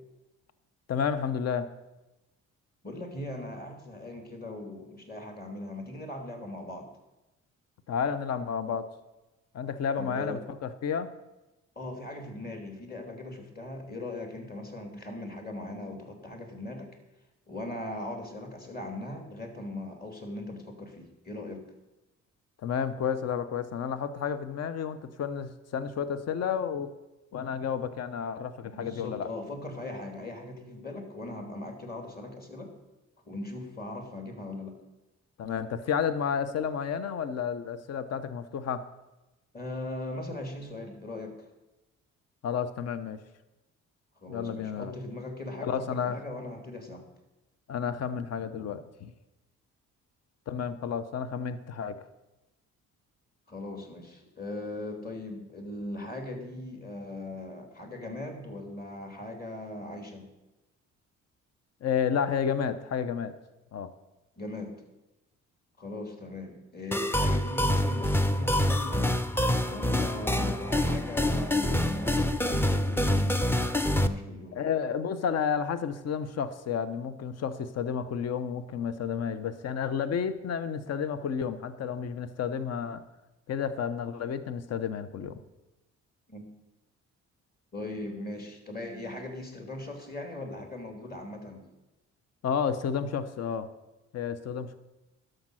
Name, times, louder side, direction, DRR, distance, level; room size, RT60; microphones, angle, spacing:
voice 1, 0.9-1.7 7.9-8.9 9.5-11.1 22.6-26.9 27.3-29.3 35.4-38.8 42.4-43.2 44.3-44.9 45.6-46.2 47.7-49.1 50.5-52.0 61.8-63.3 63.7-63.9 74.5-83.0 83.5-85.4 92.4-93.7 94.1-94.8, left 7 dB, 55° left, 12 dB, 0.8 m, -31 dB
voice 2, 2.8-6.9 10.0-10.4 11.8-16.9 17.5-21.6 28.7-32.7 33.3-34.8 39.5-41.5 44.2-47.0 53.5-60.3 64.4-64.8 65.8-69.1 69.6-74.6 86.3-86.4 87.7-91.7, left 2 dB, 30° left, 4 dB, 2.7 m, -39 dB
sound 1, 66.9-74.1, left 1 dB, 5° left, 0.5 m, -26 dB
11.5 x 6.5 x 6.2 m, 1.0 s
cardioid pair, 90°, 30 cm